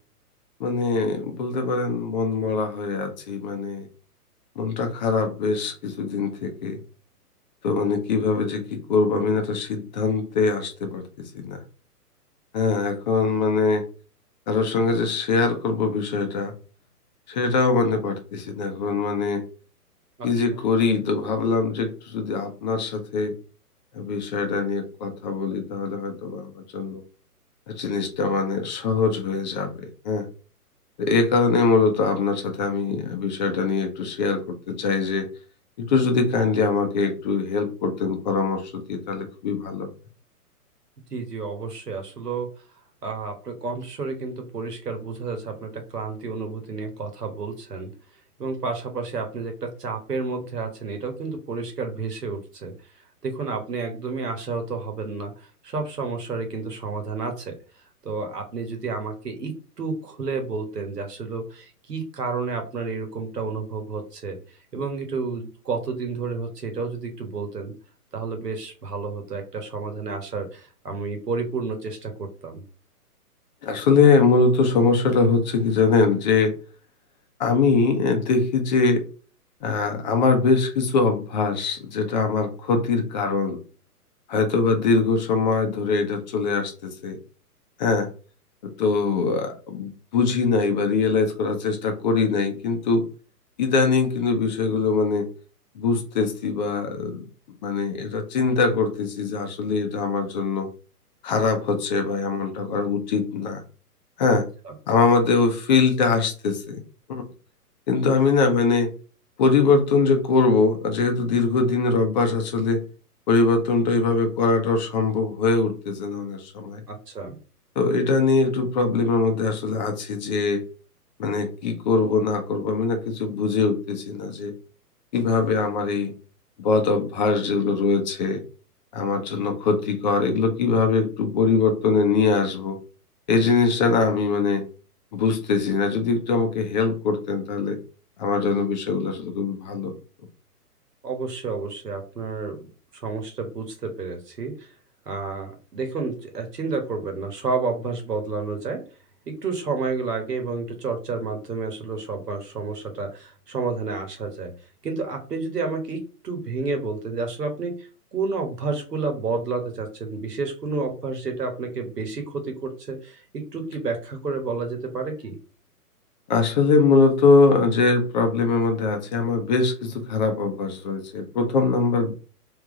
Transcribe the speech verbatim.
মানে বলতে পারেন মন মরা হয়ে আছি। মানে মনটা খারাপ বেশ কিছুদিন থেকে। তো মানে কিভাবে যে কি করব আমি না একটা সিদ্ধান্তে আসতে পারতেছি না। হ্যাঁ, এখন মানে কারো সঙ্গে যে শেয়ার করব বিষয়টা সেটাও মানে পারতেছি না। এখন মানে কি যে আচ্ছা। করি, তো ভাবলাম যে একটু যদি আপনার সাথে বিষয়টা নিয়ে কথা বলি তাহলে হয়তোবা আমার জন্য জিনিসটা মানে সহজ হয়ে যাবে। হ্যাঁ? তো এ কারণে মূলত আপনার সাথে আমি আ বিষয়টা নিয়ে একটু শেয়ার করতে চাই যে, একটু যদি কাইন্ডলি আমাকে একটু হেল্প করতেন পরামর্শ দিয়ে তাহলে খুবই ভালো হয়। জি, জি, অবশ্যই। আসলেও আ আপনার কণ্ঠস্বরে কিন্তু পরিষ্কার বোঝা যাচ্ছে আপনি একটা ক্লান্তি অনুভূতি নিয়ে কথা বলছেন এবং পাশাপাশি আপনি যে একটা চাপের মধ্যে আছেন এটাও কিন্তু পরিষ্কার ভেসে উঠছে। দেখুন, আপনি একদমই আশাহত হবেন না। সব সমস্যারই কিন্তু সমাধান আছে। তো আপনি যদি আমাকে একটু খুলে বলতেন যে আসলেও কি কারণে আপনার এরকমটা অনুভব হচ্ছে এবং একটু কতদিন ধরে হচ্ছে এটাও যদি একটু বলতেন তাহলে বেশ ভালো হতো। একটা সমাধানে আসার আমি পরিপূর্ণ চেষ্টা করতাম। আসলে মূলত সমস্যাটা হচ্ছে কি জানেন? যে আমি এ দেখি যে আ আমার বেশ কিছু অভ্যাস যেটা আমার ক্ষতির কারণ। হয়তোবা দীর্ঘ সময় ধরে এটা চলে আসতেছে। হ্যাঁ? তো আ বুঝি নাই বা রিয়ালাইজ করার চেষ্টা করি নাই। কিন্তু ইদানিং কিন্তু বিষয়গুলো মানে বুঝতেছি বা আহ, মানে এটা চিন্তা করতেছি যে আসলে এটা আমার জন্য খারাপ হচ্ছে বা এমনটা করা উচিত না। হ্যাঁ? আচ্ছা, আমার মধ্যে ওই ফিলটা আসতেছে। হুম? কিন্তু আমি না মানে পরিবর্তন যে করব, যেহেতু দীর্ঘদিনের অভ্যাস আসলে পরিবর্তনটা এভাবে করাটাও সম্ভব হয়ে উঠতেছে না অনেক সময়। আচ্ছা, তো এটা নিয়ে একটু প্রবলেমের মধ্যে আসলে আছি যে মানে কি করব না করব আমি না কিছু বুঝে উঠতেছি না যে কিভাবে আমার এই বদ অভ্যাস যেগুলো রয়েছে আমার জন্য ক্ষতিকর এগুলো কিভাবে একটু পরিবর্তনে নিয়ে আসব, এই জিনিসটা না আমি মানে বুঝতেছি না। যদি একটু আমাকে হেল্প করতেন তাহলে আমার জন্য বিষয়গুলো আসলে খুবই ভালো হতো। অবশ্যই, অবশ্যই আপনার সমস্যাটা বুঝতে পেরেছি। আ দেখুন, চি আ চিন্তা করবেন না। সব অভ্যাস বদলানো যায়। একটু সময় লাগে এবং একটু চর্চার মাধ্যমে আসলে সব আ সমস্যাটা সমাধানে আসা যায়। কিন্তু আপনি যদি আমাকে একটু ভেঙে বলতেন যে আসলে আপনি কোন অভ্যাসগুলা বদলাতে চাচ্ছেন? বিশেষ কোনো অভ্যাস যেটা আপনাকে বেশি ক্ষতি করছে? একটু কি ব্যাখ্যা করে বলা যেতে পারে কি? আসলে মূলত যে প্রবলেমের মধ্যে আছে আমার বেশ কিছু খারাপ অভ্যাস রয়েছে। প্রথম নাম্বার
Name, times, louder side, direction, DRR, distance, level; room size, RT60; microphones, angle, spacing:
voice 1, 0.6-3.8 4.6-6.8 7.6-11.6 12.5-13.8 14.5-16.5 17.3-19.4 20.2-23.3 23.9-27.0 27.7-29.7 30.0-30.3 31.0-34.4 34.7-35.3 35.8-39.9 73.6-76.5 77.4-79.0 79.6-83.6 84.3-87.2 87.8-88.1 88.6-93.0 93.6-95.3 95.8-97.3 97.6-100.7 101.2-103.6 104.2-104.5 104.9-106.8 107.9-108.9 109.4-112.8 113.3-116.8 117.8-120.6 121.2-124.5 125.1-126.1 126.6-128.4 128.9-132.8 133.3-134.6 135.1-137.8 138.2-139.9 166.3-172.1, left 4 dB, 30° left, 5 dB, 0.7 m, -22 dB
voice 2, 20.2-20.6 41.1-42.5 43.0-47.9 48.4-52.7 53.2-57.5 58.0-64.4 64.7-67.7 68.1-72.6 104.6-104.7 116.9-117.4 141.0-142.6 142.9-144.7 145.0-148.8 149.3-154.5 154.8-165.4, right 4 dB, 80° right, 4 dB, 1.5 m, -30 dB
3.6 x 3.2 x 3.7 m, 0.37 s
figure-of-eight pair, 130°, 47 cm